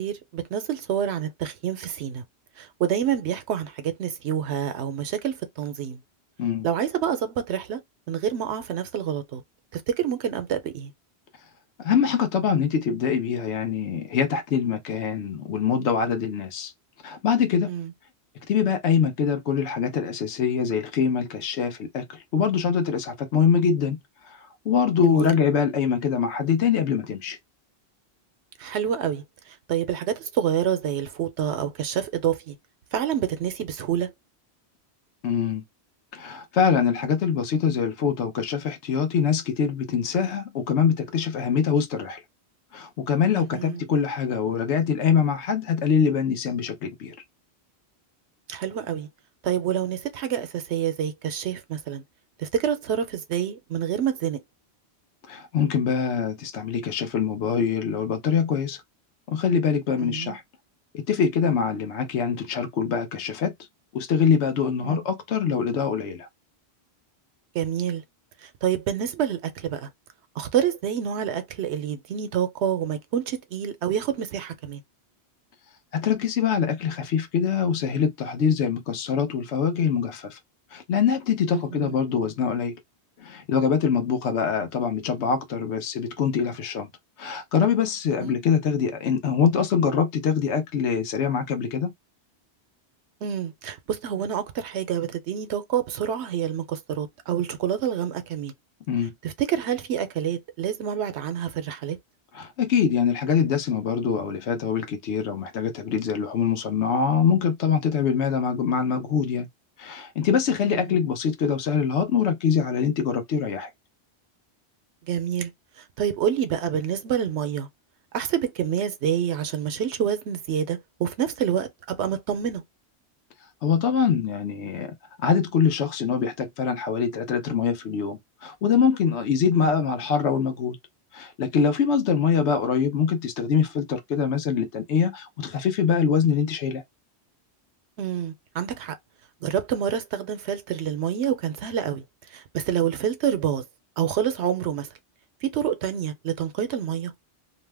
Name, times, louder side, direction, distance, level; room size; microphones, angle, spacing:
voice 1, 0.0-2.2 2.6-6.0 6.6-7.8 8.1-9.4 9.7-10.9 17.7-17.9 25.0-25.4 28.6-32.6 32.9-34.1 43.3-43.8 48.5-49.1 49.4-52.0 52.4-54.4 60.0-60.4 64.8-65.0 67.5-68.0 68.4-69.9 70.4-74.8 81.7-82.0 88.2-88.4 93.2-98.5 99.2-102.0 110.6-110.9 115.1-115.5 116.0-117.7 118.1-122.6 129.6-129.8 138.0-138.9 139.4-142.0 142.3-143.6 144.0-144.9 145.4-147.1, right 9 dB, 80° right, 0.9 m, -27 dB
voice 2, 11.8-16.7 17.0-17.7 18.5-24.0 24.3-27.4 35.2-35.6 36.1-42.2 42.7-47.1 55.3-58.8 59.3-60.4 60.9-63.5 63.9-66.3 75.9-80.4 80.7-82.8 83.2-86.9 87.2-91.9 98.9-99.1 102.3-109.5 109.8-113.7 123.6-124.9 125.2-130.8 131.1-136.8, left 7 dB, 85° left, 1.0 m, -24 dB
2.8 x 2.1 x 3.3 m
omnidirectional pair, 1.1 m